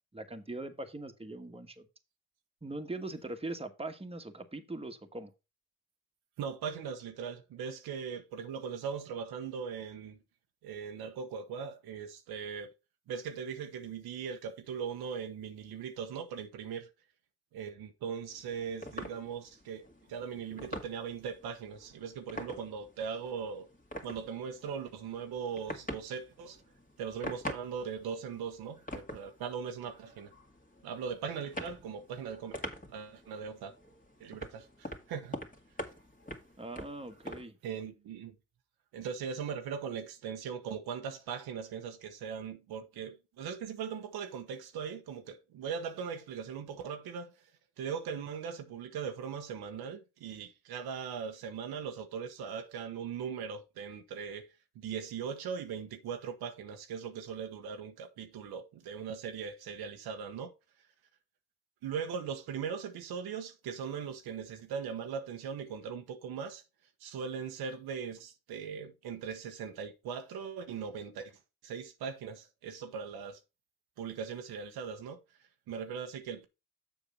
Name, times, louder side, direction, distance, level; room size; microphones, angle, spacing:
voice 1, 0.1-1.9 2.6-5.3 36.6-37.6, right 2 dB, 15° right, 1.5 m, -41 dB
voice 2, 6.4-10.2 10.6-12.7 13.1-16.9 17.5-19.8 20.1-23.7 24.0-26.6 27.0-30.3 30.8-32.6 32.9-33.7 34.2-35.4 37.6-38.3 38.9-47.4 47.8-60.5 61.8-66.6 67.0-71.3 71.6-73.4 74.0-75.2 75.7-76.5, right 6 dB, 80° right, 1.1 m, -39 dB
sound 1, 18.3-37.4, equal, 20° left, 2.1 m, -46 dB
7.2 x 5.0 x 5.4 m
hypercardioid pair, 45°, 37 cm